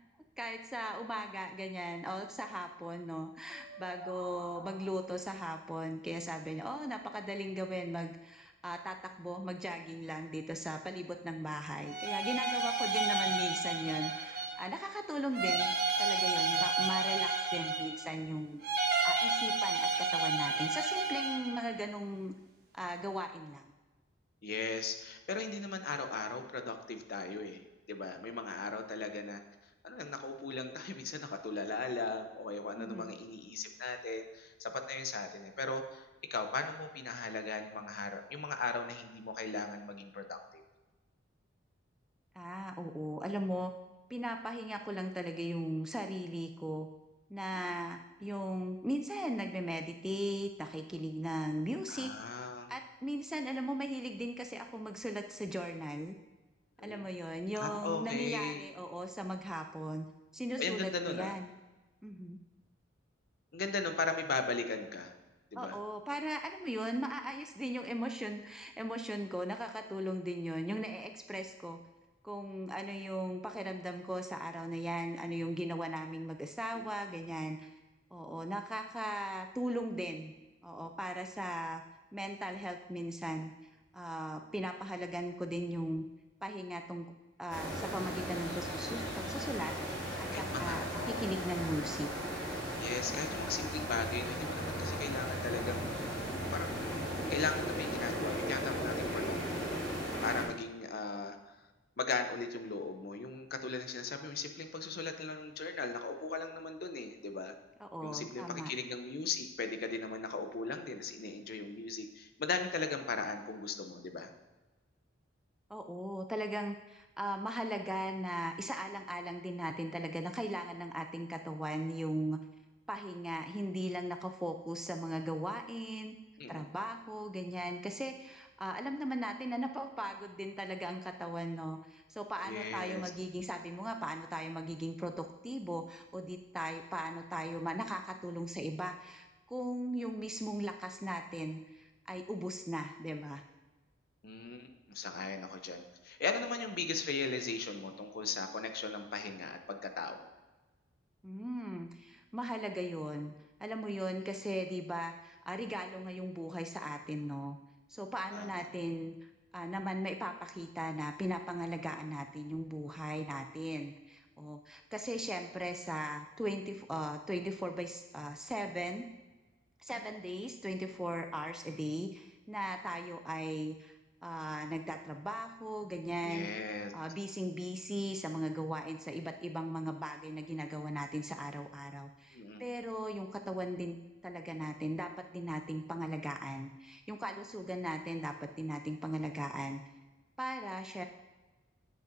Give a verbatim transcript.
Kahit sa umaga ganyan o sa hapon 'no, bago magluto sa hapon kaya sabi niya, "Oh, napakadaling gawin mag, ah, tatakbo, mag-jogging lang dito sa palibot ng bahay." Kaya ginagawa ko din naman minsan 'yun. Ah, nakakatulong din talaga 'yun ma ma-relax din minsan yung, ah, isipan at katawan natin sa simpleng mga gano'ng, ah, gawain lang. Yes, pero hindi naman araw-araw productive tayo, eh, 'di ba? May mga araw talaga na ano lang, nakaupo lang tayo, minsan nakatulala lang o kaya kung ano ng Mhm. mga iniisip natin, sapat na 'yun sa'tin, eh. Pero ikaw, paano mo pinahahalagahan yung mga hara yung mga araw na hindi mo kailangan maging productive? Ah, oo. Alam mo, pinapahinga ko lang talaga yung sarili ko na yung minsan nagme-meditate, nakikinig ng music, Ah, at minsan alam mo mahilig din kasi ako magsulat sa journal. Alam hmm. mo yon Ah, yung okey. nangyayari, oo, sa maghapon, Ay, ang sinusulat ganda ko nun, ah. 'yan. Mhm. Ang ganda nun para may babalikan ka, 'di ba? Oo, para alam mo 'yun, maaayos din yung emosyon emosyon ko, nakakatulong din 'yun, yung na-e-express ko kung ano yung pakiramdam ko sa araw na 'yan, ano yung ginawa naming mag-asawa, ganiyan. Oo, nakakatulong din, oo, para sa mental health minsan. Ah, pinapahalagan ko din yung pahinga tung ah, sa pamagitan ng pagsusu pagsusulat at Kahit mga saka pakikinig ng music. yes, kahit yung mga simpleng bagay 'no, hindi mo naman kasi kailangan talagang parang kailangan na may ginagawa, itiyatak natin kung ano para maging, ah, magaan ulit yung loob mo. Yung katulad ng sinasabi mo, yung simpleng pagsusulat lang ng journal, nakaupo ka lang naman dun, eh, 'di ba? Yung Oo, simpleng tama. pakikinig ng music, puwede ka din naman nakaupo lang din ta's ine-enjoy yung music. Madami talagang paraan kung gusto mo, 'di ba? Oo, talagang, ah, mahalaga na isaalang-alang din natin talaga na kailangan ng ating katawan yung pahinga, hindi lang naka-focus sa mga gawain, Mm. trabaho, ganyan. Kasi, ah, alam naman natin na napapagod din talaga ang katawan 'no. So, paano tayo Yes. magiging sabi mo nga, paano tayo magiging produktibo o di tayo paano tayo ma nakakatulong sa iba kung yung mismong lakas natin ay ubos na, 'di ba? Hmm, sang-ayon ako diyan. Eh, ano naman yung biggest realization mo tungkol sa koneksyon ng pahinga at pagkatao? Hmm, mahalaga 'yun. Alam mo 'yun kasi 'di ba, ah, regalo ngayong buhay sa atin 'no. So paano Tama. natin, ah, naman maipapakita na pinapangalagaan natin yung buhay natin. Oh, kasi siyempre sa twenty ah, twenty four by s ah, seven seven days, twenty four hours a day na tayo ay, ah, nagtatrabaho ganyan, Yes. ah, busyng-busy sa mga gawain sa iba't ibang mga bagay na ginagawa natin sa araw-araw. Mm. Pero yung katawan din talaga natin dapat din nating pangalagaan. Yung kalusugan natin dapat din nating pangalagaan para siya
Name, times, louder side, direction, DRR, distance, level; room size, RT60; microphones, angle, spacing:
voice 1, 0.4-15.7 16.0-18.6 19.0-22.3 22.7-23.7 32.8-33.1 42.3-43.7 44.1-46.9 47.3-56.2 56.8-60.1 60.3-61.5 62.0-62.4 65.6-71.8 72.2-77.7 78.1-80.3 80.6-81.8 82.1-83.5 83.9-86.0 86.4-87.1 87.4-92.1 100.4-100.6 107.8-108.7 115.7-122.4 122.9-126.2 126.5-143.4 151.2-153.3 153.6-157.6 157.9-159.1 159.5-169.1 169.8-174.0 174.2-176.5 176.9-184.0 184.2-189.8 190.4-191.0, equal, 5° right, 4 dB, 0.3 m, -39 dB
Krucifix Productions extinct bird chirp, 3.5-5.3, right 2 dB, 80° right, 1.3 m, -48 dB
sound 1, 11.9-14.7 15.3-18.1 18.6-21.6, right 4 dB, 50° right, 1.1 m, -32 dB
voice 2, 24.4-27.6 27.9-29.4 29.8-40.6 47.5-47.7 51.9-52.7 56.8-57.0 57.6-58.6 60.6-61.3 63.5-65.1 65.5-65.8 76.7-76.9 90.3-91.3 92.7-99.7 100.2-101.5 102.0-107.5 108.0-114.3 126.4-126.7 132.4-133.1 144.2-150.3 158.3-158.6 176.2-176.9 182.3-182.6, left 4 dB, 50° left, 8 dB, 0.6 m, -38 dB
sound 2, 87.5-100.4, equal, 20° left, 2.6 m, -37 dB
9.0 x 7.8 x 2.6 m, 1.1 s
head